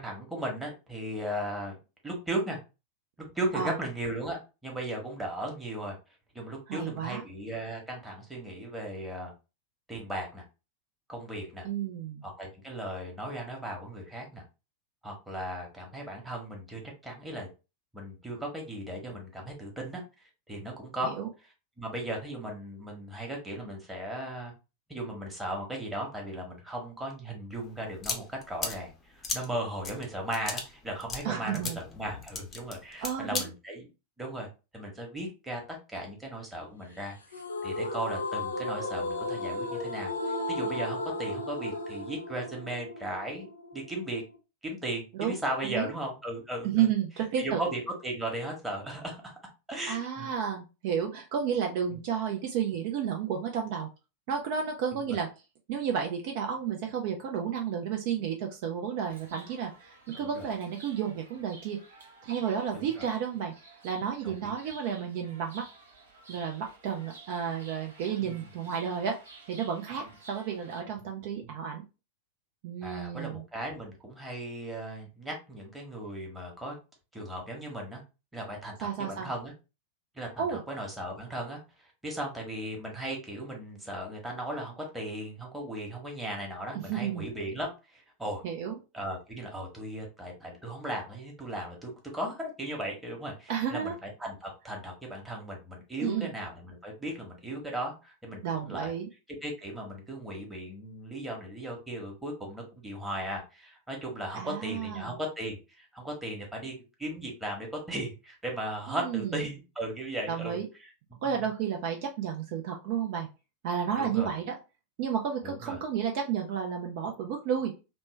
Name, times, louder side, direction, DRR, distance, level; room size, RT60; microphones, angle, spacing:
voice 1, 0.0-1.8 2.0-2.6 3.3-6.0 6.3-9.3 9.9-10.4 11.1-11.7 12.2-14.4 15.0-17.5 17.9-20.0 20.5-21.2 21.8-24.5 24.9-33.8 34.2-34.5 34.7-35.6 35.9-37.2 37.6-43.5 43.7-44.2 44.6-46.9 47.4-49.3 49.7-50.3 51.9-52.0 54.9-55.2 60.1-60.5 62.7-63.0 64.2-64.5 68.2-68.5 69.9-70.1 71.4-71.5 72.8-76.8 77.1-78.0 78.3-79.5 80.1-88.4 88.9-98.9 99.4-110.9 111.2-111.3 114.0-114.3 115.4-115.8, right 1 dB, 10° right, 0 dB, 1.1 m, -37 dB
voice 2, 6.7-7.2 11.6-12.2 21.0-21.3 31.2-31.8 33.0-33.5 45.1-45.9 46.6-47.6 49.9-53.9 54.3-55.3 55.7-61.8 62.2-63.5 63.8-65.7 66.3-69.2 69.5-71.8 72.6-73.4 78.8-79.3 80.4-80.6 86.7-87.3 88.4-88.8 93.5-94.0 96.0-96.3 98.4-99.1 104.3-105.1 108.9-109.4 110.3-110.7 111.2-113.3 113.6-114.5 115.0-117.7, right 8 dB, 50° right, 2 dB, 0.5 m, -32 dB
sound 1, 27.5-33.5, left 4 dB, 20° left, 0.6 m, -37 dB
harmonized singing sigh, 37.3-44.4, left 2 dB, 80° left, 0.6 m, -35 dB
Chirp tweet, 59.1-70.8, right 3 dB, 65° right, 0.9 m, -52 dB
3.1 x 2.1 x 3.1 m, 0.30 s
figure-of-eight pair, 90°, 0 cm